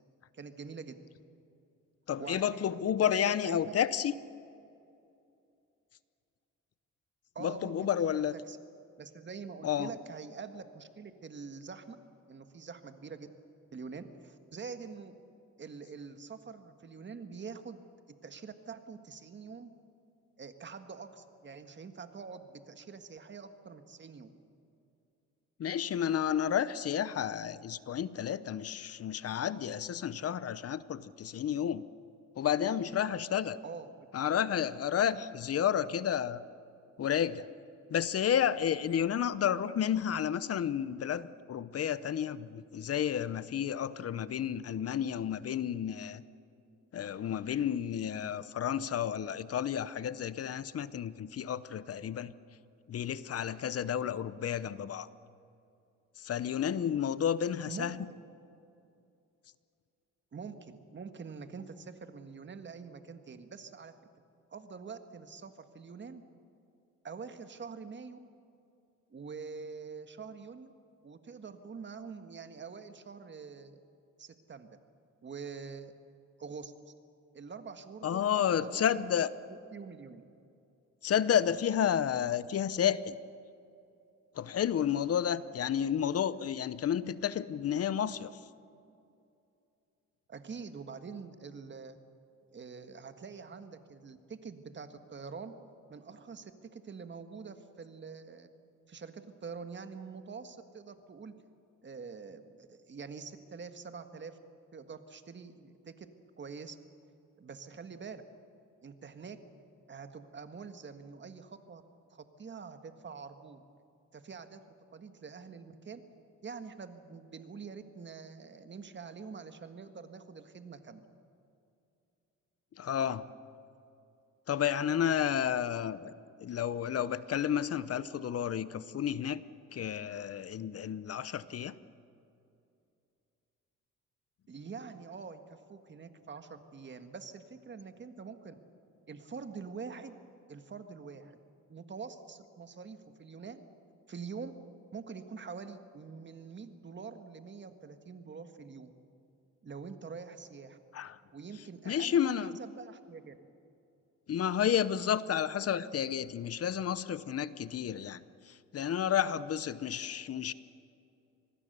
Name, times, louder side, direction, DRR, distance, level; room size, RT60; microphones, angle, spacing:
voice 1, 0.3-1.0 2.2-3.8 7.4-8.6 9.0-12.0 12.3-13.3 13.7-15.1 15.6-17.8 18.1-19.7 20.4-24.3 33.6-34.1 57.7-58.2 60.3-63.9 64.5-66.2 67.0-68.2 69.1-70.7 71.0-73.8 74.2-74.7 75.2-75.9 76.4-76.9 77.3-80.2 90.3-92.0 92.5-95.5 95.9-98.5 98.9-101.3 101.8-104.4 104.7-106.1 106.4-106.8 107.4-108.2 108.8-109.4 109.9-111.8 112.1-113.6 114.1-114.6 114.9-116.0 116.4-121.1 134.5-138.5 139.1-140.2 140.5-141.4 141.7-143.6 144.1-144.5 144.9-148.9 149.6-150.8 151.3-153.3, right 5 dB, 40° right, 8 dB, 1.8 m, -45 dB
voice 2, 2.1-4.1 7.4-8.3 9.6-9.9 25.6-31.8 32.4-33.6 34.1-36.4 37.0-37.5 37.9-46.2 46.9-52.3 52.9-55.1 56.2-58.0 78.0-79.3 81.0-83.2 84.4-88.3 122.8-123.3 124.5-126.1 126.4-129.4 129.7-131.7 150.9-151.2 151.9-152.6 154.3-158.2 158.5-160.5, left 9 dB, 50° left, 16 dB, 0.8 m, -31 dB
26.0 x 19.5 x 6.8 m, 2.6 s
cardioid pair, 90°, 30 cm